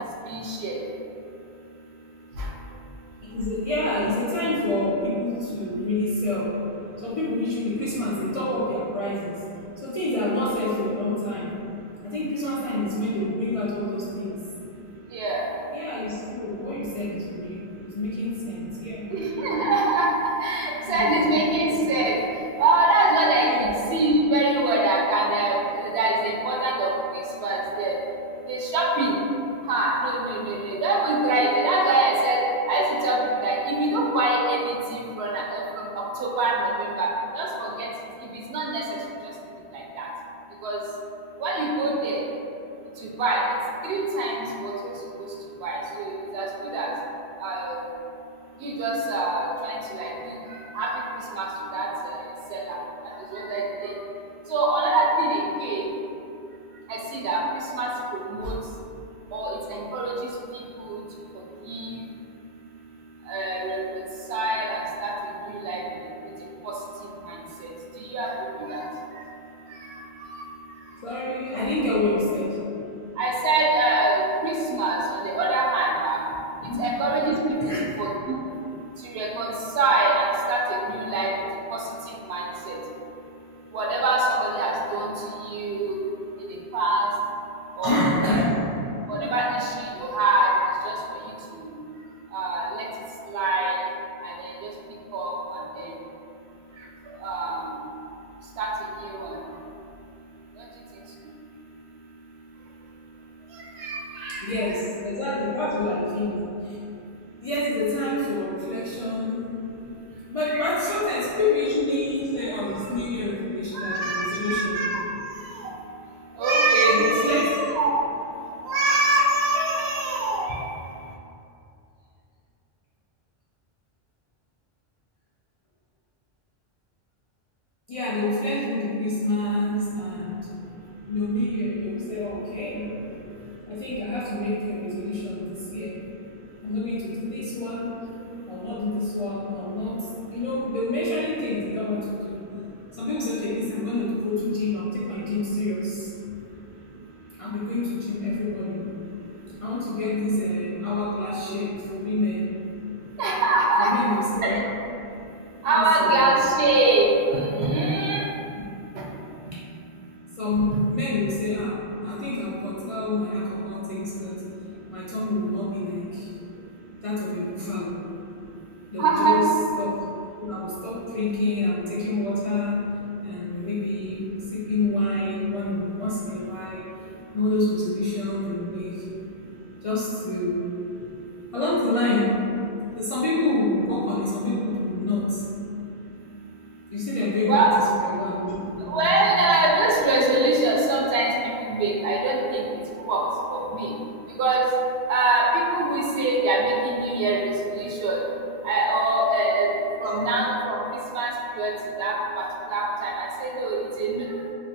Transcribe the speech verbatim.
has been shared. It's, yeah, it's a time for people to really sell. Some people usually Christmas they top up their prices. So things that have not sold for a long time. I think Christmas time is when they will bring out all those things. Yeah. Yeah, it's true. What you said is really it's making sense. Yeah. Sense is making sense. Oh, that's what I see very well that can uh, that is the importance of Christmas there. The shopping. Ha, no, no, no, no. Don't try it. That's why I said I used to tell people that if you don't buy anything from, uh, from October, November, just forget it. If it's not necessary, just leave it like that. Because when you go there to buy, it's three times what you're supposed to buy. So it's as good as uh, you just uh, trying to like do happy Christmas to that uh, seller. That is what I did. So another thing again, I see that Christmas promotes or it encourages people to forgive, uh, reconcile, and start a new life with a positive mindset. Do you agree with that? Sorry, I didn't get what you said. I said uh, Christmas, on the other hand, uh, it encourages people to forgive, to reconcile, and start a new life with a positive mindset. Whatever somebody has done to you in the past, or whatever issue you had, is just for you to uh, let it slide and then just pick up and then um, start a new one. Don't you think so? Yes, exactly. That's what I think. Yes, it's a time for reflection. But, but sometimes people usually say, oh, it's New Year resolution as a resolution. Okay, it's like yeah, they reflect with the Christmas and you know, New Year. They will say, okay, I think I have to make a resolution this year. I'm not going to do this one, I'll not do this one, I'll not. You know, they're measuring things they don't want to do. Some people say, okay, listen, I'm going to go to gym, I'll take my gym serious. I'll be going to gym every morning. I want to get this uh, hourglass shape for women. For men, you see. Hourglass shape. Some men will say, ah, I think I've got all my alcohol takes that my tongue will not be like that of a buffalo. They will just stop, I will stop drinking, I'm taking water and maybe sipping wine one, once in a while. No those resolutions will make just to along the line. Some people will work on it, some people will not. You see them doing Well, practice with their one. well, uh, this resolution sometimes people make. I don't think it works for me because uh, people who say they are making New Year resolution uh, or uh, from now from Christmas period to that particular time, I say no, it's a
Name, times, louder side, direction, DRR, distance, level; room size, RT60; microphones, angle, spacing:
voice 1, 0.3-0.8 2.4-2.5 15.1-15.5 19.1-20.1 20.4-22.2 22.6-26.9 27.4-27.9 28.5-29.1 29.7-37.9 38.5-38.8 39.7-40.1 40.6-40.8 41.4-42.2 43.0-43.4 43.8-44.3 44.6-44.7 45.6-46.9 47.4-47.9 48.6-50.1 50.5-50.9 51.3-52.2 52.5-52.8 53.3-54.0 54.5-55.8 56.9-57.4 57.7-57.9 58.3-58.5 59.3-60.1 60.9-61.0 61.7-61.9 63.3-63.8 64.3-65.1 65.5-65.8 67.2-67.7 68.0-68.3 68.6-68.9 69.9-70.3 73.2-76.2 76.8-77.3 78.0-78.4 79.0-81.3 81.7-81.8 82.3-82.8 83.7-85.1 85.4-86.0 86.7-87.1 87.8-88.4 89.1-90.5 90.8-90.9 91.6-91.7 92.3-92.9 93.3-93.8 94.2-94.7 95.1-95.9 97.2-97.7 98.6-98.7 99.0-99.4 103.8-104.4 110.5-110.7 112.8-112.9 113.7-115.0 115.6-115.7 116.4-118.0 118.6-120.7 153.2-153.9 154.4-154.6 155.6-158.2 159.0-159.1 169.0-169.5 187.5-187.8 188.9-191.3 191.6-192.6 193.0-193.2 193.5-193.9 194.4-194.6 195.1-198.2 198.6-199.7 200.0-200.8 201.1-201.3 201.6-201.7 202.0-204.3, right 2 dB, 70° right, -2 dB, 0.8 m, -24 dB
voice 2, 3.2-6.6 7.0-9.5 9.8-11.6 12.0-14.5 15.7-19.1 20.8-21.9 23.4-23.7 71.0-72.6 76.6-76.9 77.6-77.9 87.8-88.7 89.1-89.3 104.4-106.8 107.4-109.6 110.3-114.8 116.9-117.5 127.9-130.5 131.1-133.0 133.7-136.0 136.6-138.1 138.5-142.4 143.0-146.1 147.4-149.0 149.6-152.5 153.8-154.6 155.7-156.3 159.5-159.6 160.4-164.4 164.9-166.3 167.0-168.0 168.9-170.0 170.4-172.9 173.2-176.8 177.3-179.0 179.8-180.7 181.5-182.5 182.9-185.5 186.9-187.7 188.0-189.4 195.7-195.8 200.0-200.1, left 2 dB, 60° left, -9 dB, 0.3 m, -27 dB
3.1 x 2.5 x 2.7 m, 2.6 s
omnidirectional pair, 1.1 m